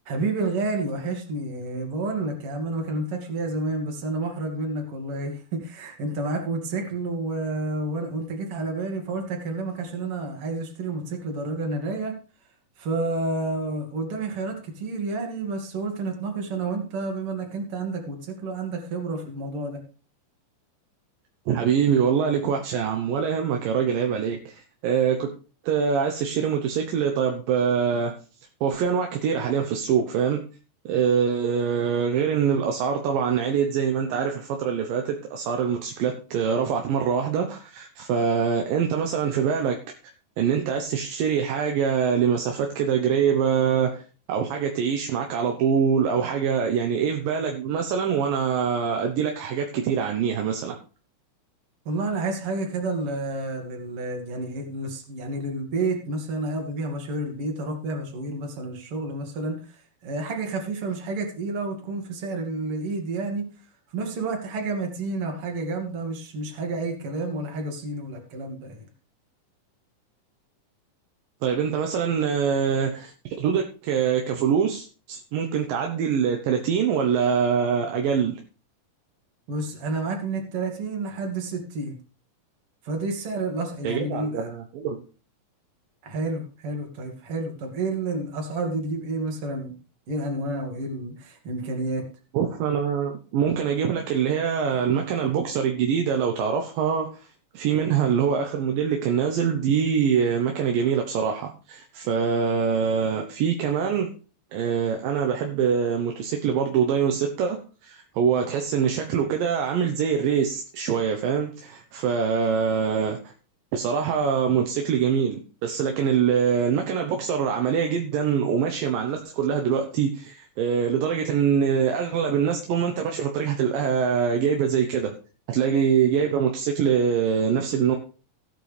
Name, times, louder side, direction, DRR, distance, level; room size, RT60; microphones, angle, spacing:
voice 1, 0.1-12.2 12.8-19.8 51.8-59.6 60.0-63.5 63.9-68.8 79.5-82.0 82.8-84.5 86.0-89.7 90.1-92.0, right 2 dB, 45° right, 2 dB, 3.0 m, -30 dB
voice 2, 21.5-25.3 25.6-28.1 28.6-30.4 30.9-39.8 40.4-44.0 44.3-50.8 71.4-73.1 73.4-78.4 83.8-85.0 92.3-97.3 97.5-104.1 104.5-113.3 113.7-125.1 125.5-128.0, right 7 dB, 80° right, 3 dB, 2.8 m, -24 dB
16.0 x 9.1 x 3.4 m, 0.36 s
omnidirectional pair, 4.0 m